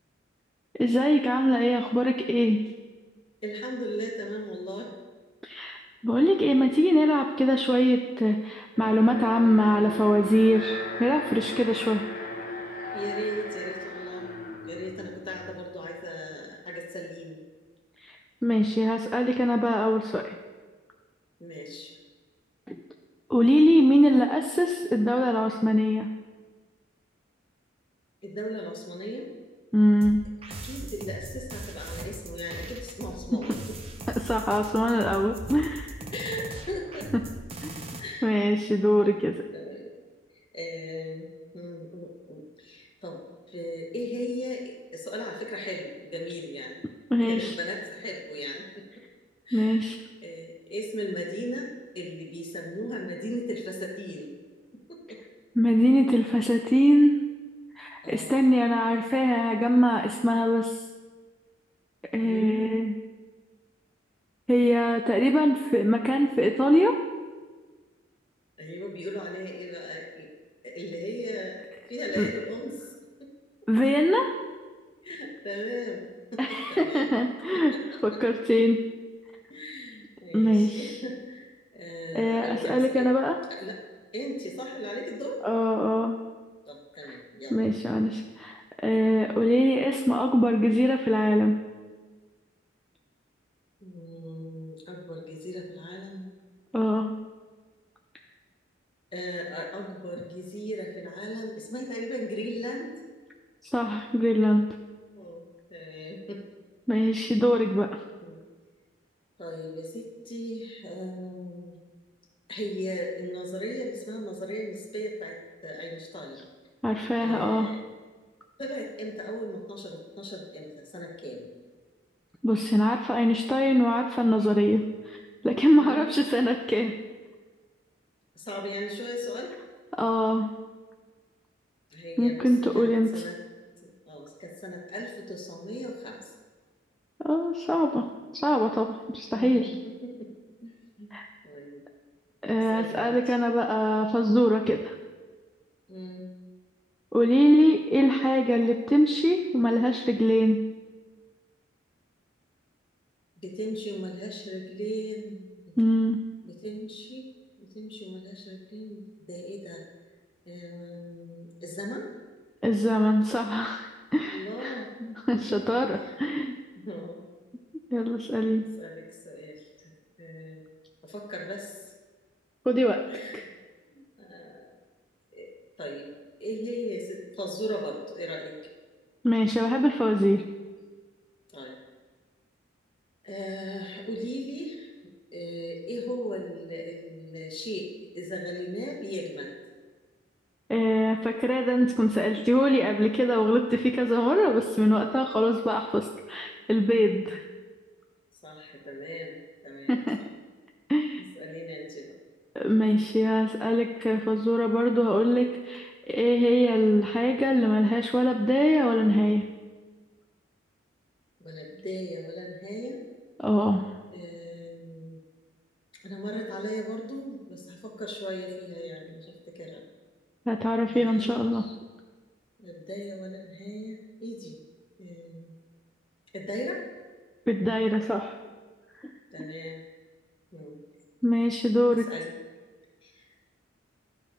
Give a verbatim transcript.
ازيك عاملة ايه؟ اخبارك ايه؟ الحمد لله تمام والله. بقولك ايه، ما تيجي نلعب كده شوية آه، معلومات عامة على فوازير، نرفرش كده شوية. يا ريت يا ريت والله. يا ريت انا كنت قاعده برضو عايزه حاجه تسليني. ماشي، هسألك انا بقى اول سؤال. ماشي. قوليلي مين اللي أسس الدولة العثمانية؟ الدوله العثمانيه. امم اكيد اللي اسسها تبقى على اسمه، يعني اكيد اسمه عثمان. صح، عثمان الأول. ماشي، دوري كده. آه، م- م- م. طب، آه، ايه هي السؤال على فكره حلو جميل يعني. ماشي. البنات تحبه يعني. ماشي. آه، اسم المدينه اللي بيسموها مدينه الفساتين. مدينة الفساتين. اه. استني، انا عارفاها، هجمع اسمها بس. مم. إيه، هي تقريبا في مكان في ايطاليا. ايوه، بيقولوا عليها ايه بقى؟ اللي هي فيها ليالي الانس. فيينا. تمام. تمام. فكرتين. ماشي. ماشي. آه، آه، قولي أسألك أنا اسألي. بقى. لا، انتي صح اللي عليك الدور. اه، اه. طب تمام يلا. ماشي، معلش. آه، قوليلي اسم أكبر جزيرة في العالم. مم، أكبر جزيرة في العالم. اه. آه، أكبر جزيرة في العالم اسمها تقريبا جرينلاند. صح، جرينلاند. مم، تمام. ماشي، دورك بقى. طيب يا ستي، آم، هي النظرية اللي اسمها النظرية النسبية بتاعت أينشتاين. عارفاها، اه. آه، طلعت امتى؟ أول ما اتنشرت اتنشرت امتى؟ سنة كام؟ بصي، أنا عارفة أينشتاين وعارفة النظرية، لكن ما مم. أعرفش سنة كام. صعب يعني شوية سؤال. اه. هي ممكن بصي تقولي كانت انت. سنة اه كانت سنة ألف وتسعمية وخمسة. اه، صعبة. صعبة طبعا، مستحيل. طيب، آه، اسألي انت. أسألك أنا بقى فزورة كده. مم. قوليلي ايه الحاجة اللي بتمشي وملهاش رجلين؟ بتمشي وملهاش رجلين. مم. بتمشي بتمشي وملهاش رجلين، ده ايه ده؟ آم، الزمن. الزمن، صح. الله. شطارة. يلا اسألي. أسألك سؤال. آه، أفكر بس. خدي وقتك. آه، طيب، ايه هي يا ست- فزورة برضو، ايه رأيك؟ ماشي، أنا بحب الفوازير. طيب، آه قولي لي. آه ايه هو ال- الشيء اذا غليناه بيجمد؟ آه، فاكراه ده، انت كنت سألتيهولي قبل كده وغلطت فيه كذا مرة، بس من وقتها خلاص بقى حفظت. البيض. صح، تمام تمام صح. اسأليني انت بقى. ماشي، هسألك فزورة برضو، هقولك ايه هي الحاجة اللي ملهاش ولا بداية ولا نهاية؟ ولا بداية ولا نهاية. اه. آه انا مرت عليا برضو، بس هفكر شوية فيها يعني مش هفتكرها. هتعرفيها ان شاء الله. ملهاش لا بداية ولا نهاية، ايه دي؟ آه الدايرة. بالدايرة، صح. تمام. مم. ماشي، دورك. اسألي.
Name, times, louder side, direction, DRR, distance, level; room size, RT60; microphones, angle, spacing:
voice 1, 0.8-2.6 5.4-12.0 18.0-20.4 22.7-22.8 23.3-26.1 29.7-30.2 34.2-36.0 37.6-37.7 38.2-39.3 47.1-47.5 49.5-50.0 55.6-57.2 57.7-60.8 62.1-63.0 64.5-67.0 72.1-72.3 73.7-74.3 76.4-77.7 78.0-78.8 80.3-80.8 82.1-83.4 85.4-86.2 87.1-87.2 87.5-88.6 88.8-91.6 96.7-97.1 103.6-104.7 106.9-107.9 116.8-117.7 122.4-126.9 130.0-130.5 132.2-133.2 137.2-138.0 138.4-139.7 141.1-141.3 142.4-145.0 147.1-150.6 155.8-156.2 162.6-166.5 167.9-168.7 172.7-173.0 173.3-173.4 179.2-180.4 190.7-197.4 199.9-200.2 200.9-201.2 202.6-209.4 213.4-213.9 220.5-221.6 227.5-228.4 229.0-229.1 229.4-229.5 231.2-232.1, equal, ahead, 1 dB, 0.4 m, -23 dB
voice 2, 3.4-4.9 12.9-14.3 14.7-17.4 21.4-21.9 28.2-29.3 30.5-33.8 34.3-34.4 36.1-37.1 38.0-38.3 39.5-39.9 40.5-41.3 41.5-46.8 47.2-49.0 49.4-54.3 54.9-55.2 58.0-58.5 62.2-62.7 68.6-70.3 70.6-71.6 71.9-72.9 73.2-73.3 75.0-77.1 77.5-77.8 79.5-83.1 83.5-83.8 84.1-85.4 86.7-87.5 93.8-96.3 99.1-102.9 105.1-105.4 105.7-106.4 106.9-107.2 108.2-108.4 109.4-111.8 112.5-116.4 117.2-117.8 118.6-121.5 125.7-126.2 128.3-129.5 131.9-133.4 133.8-136.3 139.3-140.3 140.6-141.1 141.4-141.8 142.7-143.3 145.9-146.3 153.4-155.5 156.4-157.3 157.6-159.8 160.5-162.1 164.3-164.9 165.3-166.2 166.7-167.2 168.8-169.9 170.2-170.6 171.0-171.9 173.1-173.4 173.9-174.7 175.3-175.5 175.8-176.1 176.4-178.5 181.5-181.7 183.2-184.9 185.3-189.5 197.2-197.4 198.4-199.4 199.6-200.3 201.2-202.2 211.4-213.0 214.1-215.2 216.0-219.8 220.9-221.7 222.6-224.6 225.0-225.5 226.3-226.8 229.3-229.8 230.5-230.8 232.1-232.3 233.0-233.2, equal, 25° left, 0 dB, 1.3 m, -37 dB
Alarm, 8.8-15.9, left 2 dB, 45° left, 0.8 m, -37 dB
sound 1, 30.0-38.0, right 2 dB, 30° right, 0.7 m, -39 dB
12.0 x 4.9 x 5.1 m, 1.4 s
head